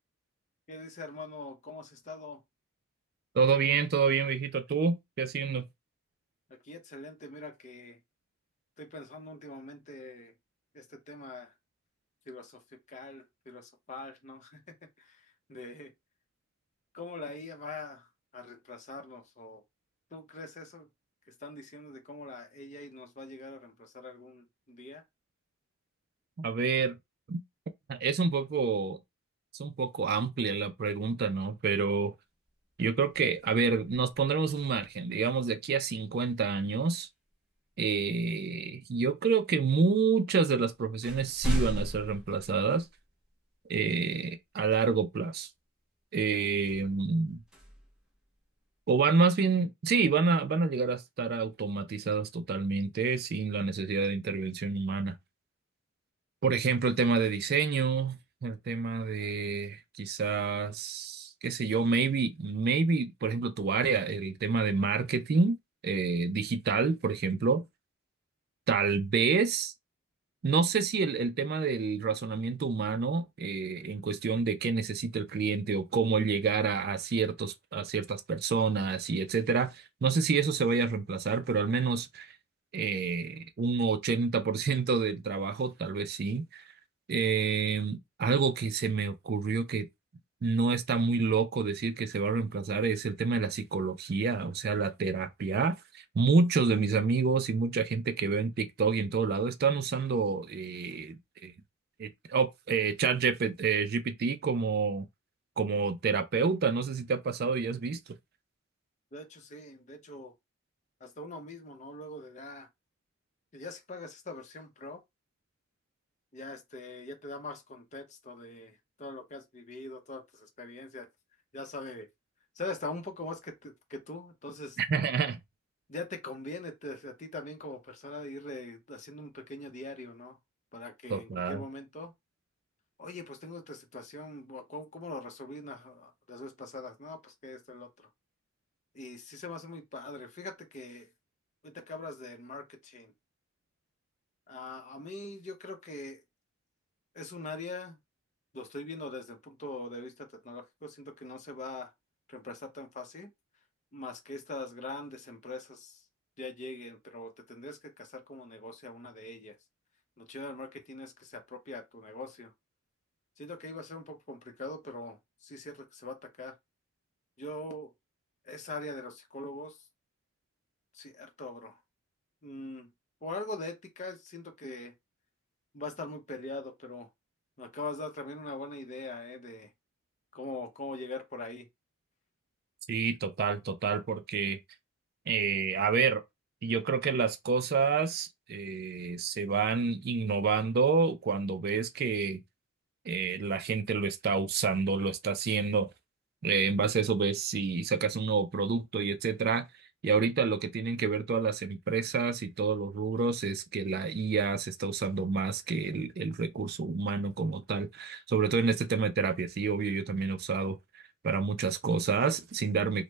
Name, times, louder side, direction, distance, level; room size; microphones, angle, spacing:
voice 1, 0.7-2.4 6.6-8.0 8.8-10.3 10.7-11.5 12.3-14.6 15.0-15.9 16.9-18.1 18.3-19.6 20.1-20.9 21.4-25.0 109.1-110.3 111.0-112.7 113.5-115.0 116.3-121.1 121.5-122.1 122.6-124.8 125.9-130.4 130.7-132.1 133.0-138.1 138.9-141.1 141.6-143.1 144.5-146.2 147.1-148.0 148.5-151.9 152.3-153.3 153.9-156.0 156.4-159.6 160.2-162.5 163.4-166.5 167.4-167.9 168.4-169.9 170.9-171.8 172.4-172.9 173.2-174.9 175.7-177.1 177.6-179.7 180.3-181.7, left 2 dB, 35° left, 0.7 m, -42 dB
voice 2, 3.3-5.7 26.4-27.0 27.3-27.4 27.9-29.0 29.5-32.1 32.8-37.1 37.8-42.9 43.7-45.5 46.1-47.4 48.9-55.2 56.4-65.6 65.8-67.6 68.7-69.7 70.4-82.3 82.7-86.6 87.1-89.9 90.4-101.5 102.0-105.0 105.6-108.0 124.8-125.4 131.1-131.6 182.9-184.6 185.3-186.2 186.6-192.4 193.1-195.9 196.4-199.7 200.0-210.8 211.2-213.0, right 5 dB, 50° right, 0.3 m, -28 dB
sound 1, 32.4-32.7 33.1-35.2 37.3-37.5 38.3-39.1 39.9-40.0 40.4-43.3 43.8-43.9 46.5-48.7, equal, 5° right, 0.6 m, -37 dB
3.1 x 2.1 x 3.2 m
head